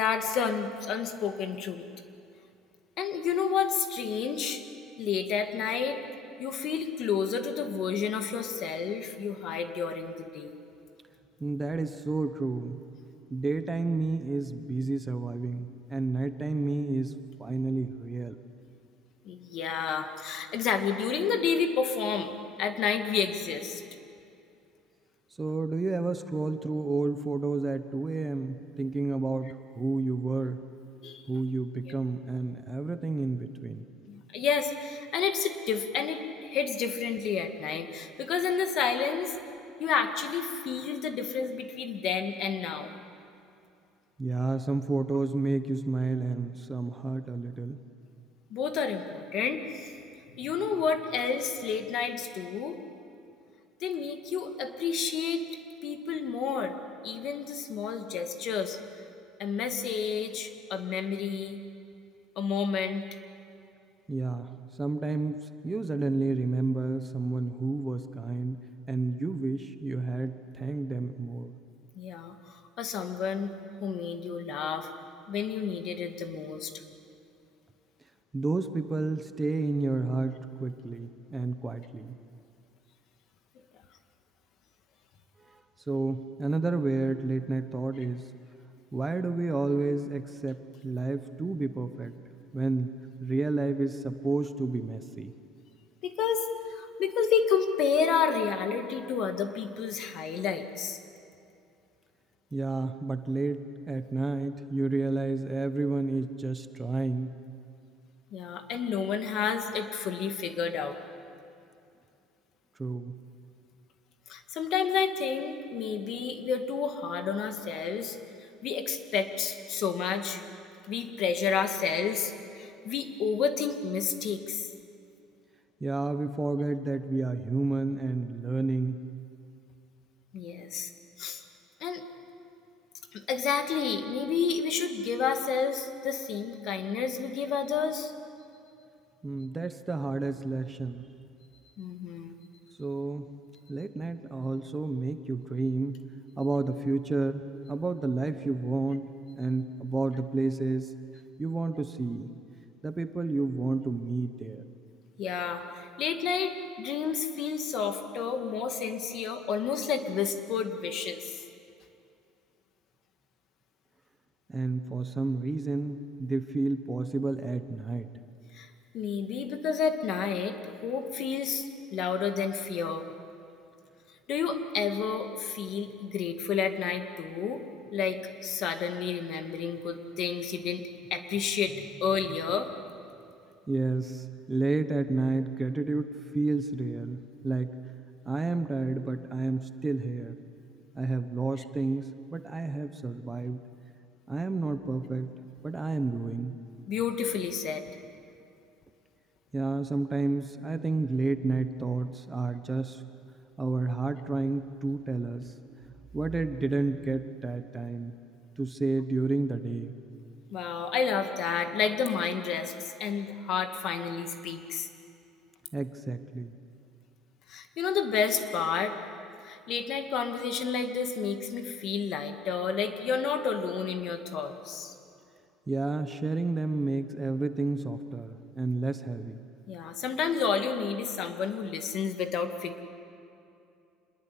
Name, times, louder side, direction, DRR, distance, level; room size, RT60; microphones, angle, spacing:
voice 1, 0.0-1.9 3.0-4.6 5.0-6.0 6.4-10.6 19.2-22.3 22.6-23.8 31.0-31.2 34.1-39.3 39.8-42.9 48.5-49.9 50.4-52.7 53.8-55.4 55.8-56.7 57.0-58.8 59.4-61.6 62.4-63.0 72.0-73.5 73.8-74.9 75.3-76.7 96.0-101.0 108.3-111.0 114.3-118.2 118.6-120.4 120.9-124.7 130.3-130.9 131.2-131.4 131.8-132.0 133.1-138.1 141.8-142.3 155.2-161.4 168.5-173.1 174.3-177.6 177.9-180.8 181.1-182.7 196.9-197.9 210.5-214.9 217.5-219.0 219.4-224.9 229.7-232.7, left 6 dB, 55° left, 7 dB, 2.1 m, -30 dB
voice 2, 11.4-12.8 13.3-18.4 25.4-30.6 31.2-33.9 44.2-47.8 64.1-64.5 64.8-71.5 78.3-82.2 85.5-85.6 85.9-88.3 88.9-92.1 92.5-92.9 93.2-95.3 102.5-107.4 112.8-113.2 125.8-129.0 139.2-141.1 142.8-143.3 143.7-146.0 146.4-149.1 149.4-150.9 151.4-152.3 152.8-154.6 164.5-168.1 183.7-187.7 188.2-190.4 190.9-193.6 194.3-195.3 195.6-196.6 199.5-203.0 203.6-205.9 206.1-208.1 208.6-209.9 215.7-216.6 225.7-229.4, right 3 dB, 15° right, 9 dB, 1.1 m, -30 dB
27.0 x 21.0 x 8.6 m, 2.6 s
cardioid pair, 135°, 0 cm